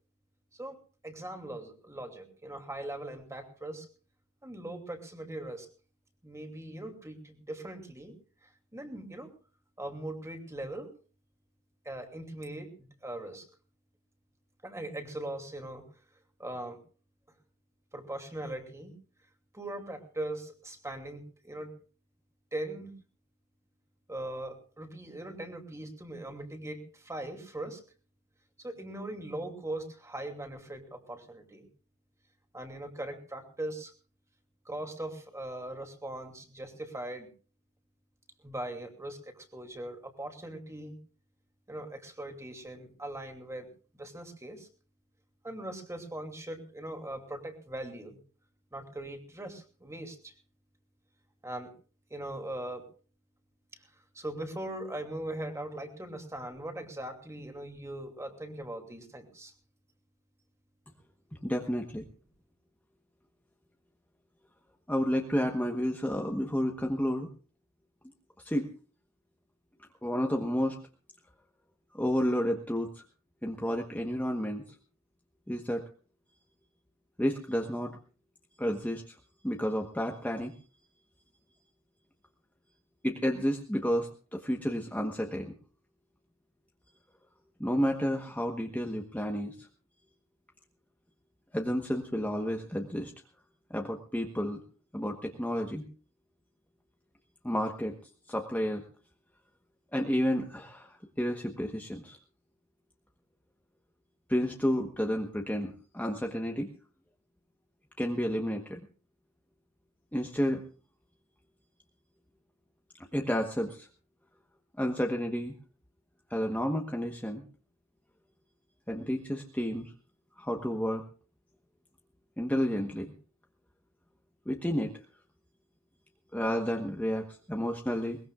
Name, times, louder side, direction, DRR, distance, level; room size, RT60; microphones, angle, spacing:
voice 1, 0.5-3.9 4.4-5.7 6.2-8.2 8.7-9.3 9.8-10.9 11.8-13.5 14.6-15.8 16.4-16.8 17.9-18.9 19.5-21.7 22.5-22.9 24.1-27.8 28.6-31.7 32.5-33.9 34.7-37.3 38.4-41.0 41.7-44.7 45.4-48.2 48.7-50.3 51.4-51.7 52.1-52.9 54.1-59.5, right 1 dB, 15° right, 4 dB, 2.7 m, -40 dB
voice 2, 61.4-62.0 64.9-67.3 68.4-68.7 70.0-70.8 71.9-73.0 73.4-74.7 75.5-75.8 77.2-77.9 78.6-79.2 79.4-80.5 83.0-85.5 87.6-89.5 91.5-93.1 93.7-94.6 94.9-95.8 97.4-97.9 98.3-98.8 99.9-102.2 104.3-106.7 108.0-108.9 110.1-110.6 113.1-113.9 114.8-115.5 116.3-117.4 118.9-119.9 120.4-121.0 122.4-123.1 124.5-124.9 126.3-128.2, equal, 10° left, 2 dB, 1.2 m, -31 dB
22.0 x 20.5 x 2.5 m, 0.39 s
head